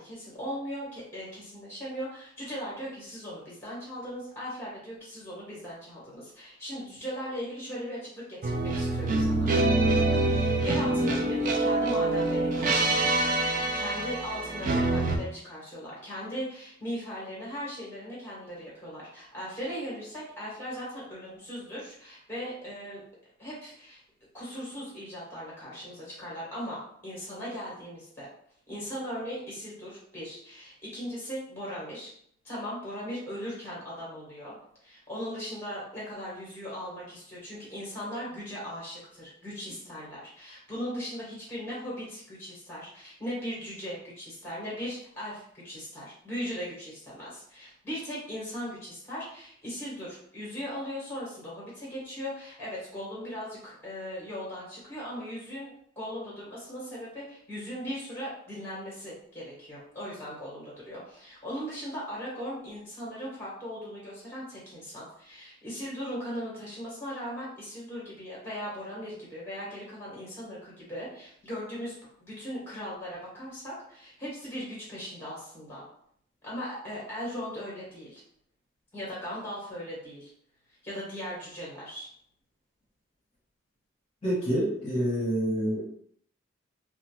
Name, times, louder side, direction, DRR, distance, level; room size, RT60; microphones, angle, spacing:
voice 1, 0.0-9.5 10.2-23.0 23.4-24.0 24.3-28.3 28.7-32.1 32.4-34.5 34.8-55.7 56.0-71.9 72.2-75.8 76.4-78.2 78.9-80.3 80.8-82.1, equal, 10° left, -7 dB, 1.1 m, -38 dB
sound 1, 8.4-15.2, right 2 dB, 40° right, 0.3 m, -25 dB
voice 2, 84.2-85.8, equal, 35° left, -8 dB, 0.9 m, -27 dB
2.3 x 2.2 x 3.0 m, 0.66 s
head